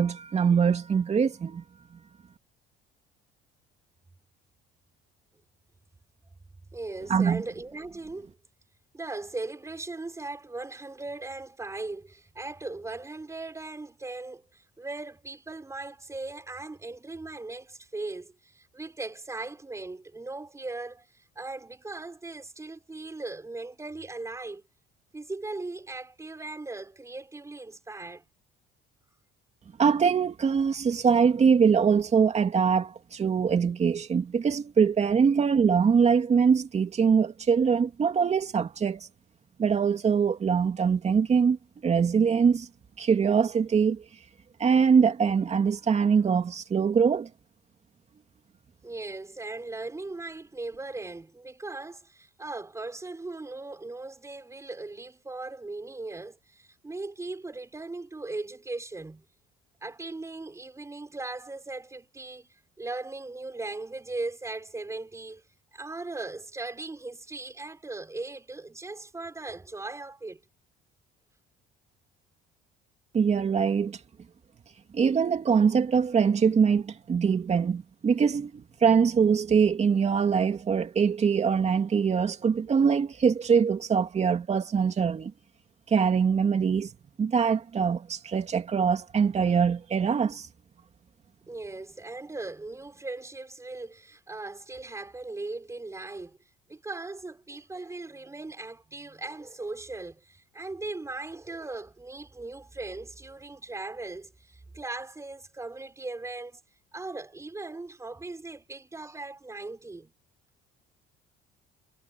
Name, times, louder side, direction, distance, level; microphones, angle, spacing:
voice 1, 0.0-1.6 7.1-7.4 29.8-39.1 39.6-41.6 41.8-42.7 43.0-44.0 44.6-47.3 73.1-74.0 74.9-85.3 85.9-86.9 87.2-90.5, right 6 dB, 30° right, 2.5 m, -23 dB
voice 2, 6.7-8.3 8.9-24.6 25.1-28.3 35.1-35.3 48.8-59.2 59.8-62.5 62.8-65.4 65.7-70.4 91.5-96.4 96.7-106.6 106.9-110.1, right 3 dB, 15° right, 5.4 m, -38 dB
cardioid pair, 120°, 21 cm